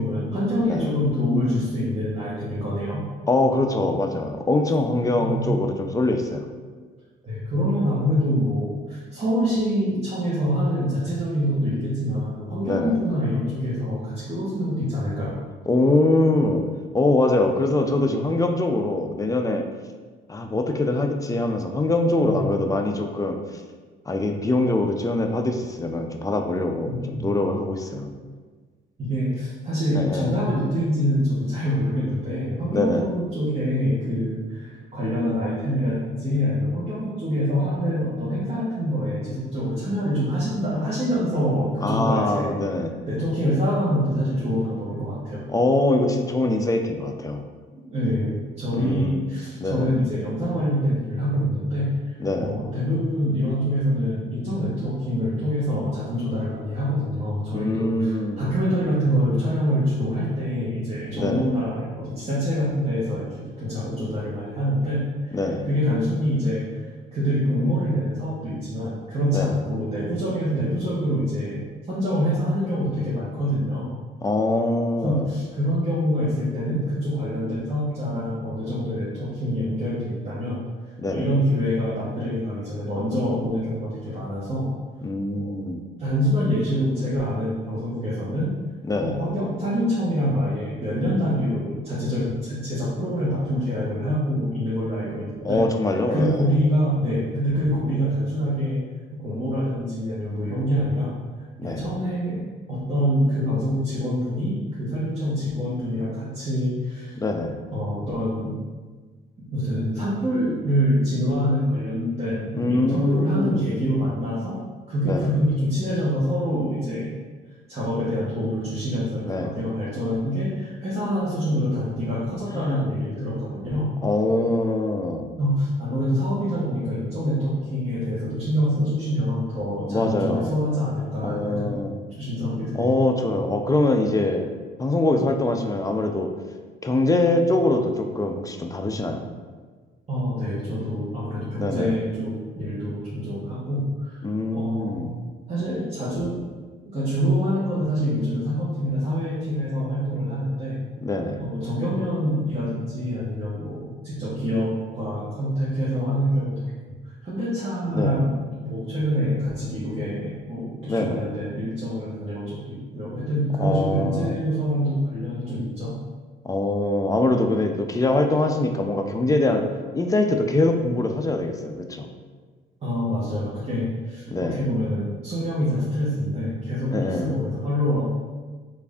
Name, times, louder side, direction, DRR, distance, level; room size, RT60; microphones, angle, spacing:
voice 1, 0.0-3.0 5.2-5.6 7.2-15.4 22.4-22.5 26.9-27.2 29.0-42.5 43.1-45.4 47.9-66.8 67.1-71.6 71.9-73.9 75.0-80.6 81.1-84.7 85.3-85.5 86.0-88.5 89.0-95.6 96.1-98.8 99.1-101.1 101.6-107.2 107.7-108.5 109.5-114.6 114.9-117.1 117.7-123.9 125.4-131.8 132.2-133.0 140.1-144.2 144.5-145.1 145.5-146.4 146.8-150.8 151.4-156.6 157.0-166.0 172.8-178.1, equal, 30° right, -8 dB, 1.0 m, -25 dB
voice 2, 3.3-6.5 12.6-13.0 15.7-16.6 16.9-19.6 20.3-23.4 24.1-28.1 29.9-30.4 32.7-33.1 41.8-43.0 45.5-47.4 48.8-49.2 49.6-50.0 52.2-52.5 57.5-58.4 61.1-61.5 65.3-65.7 69.3-69.6 74.2-75.3 81.0-81.3 85.0-85.8 88.9-89.2 95.4-96.5 101.6-101.8 107.2-107.6 112.6-113.6 115.0-115.3 119.2-119.5 122.5-122.8 124.0-125.3 129.9-130.5 131.2-131.9 132.7-134.5 134.8-136.3 136.8-139.3 141.6-142.0 144.2-145.2 150.1-150.2 151.0-151.4 157.9-158.3 160.9-161.3 163.6-164.4 166.4-169.6 169.9-172.1 174.3-174.6 176.9-177.4, left 2 dB, 15° left, 4 dB, 0.3 m, -23 dB
3.3 x 2.5 x 3.5 m, 1.4 s
cardioid pair, 90°, 20 cm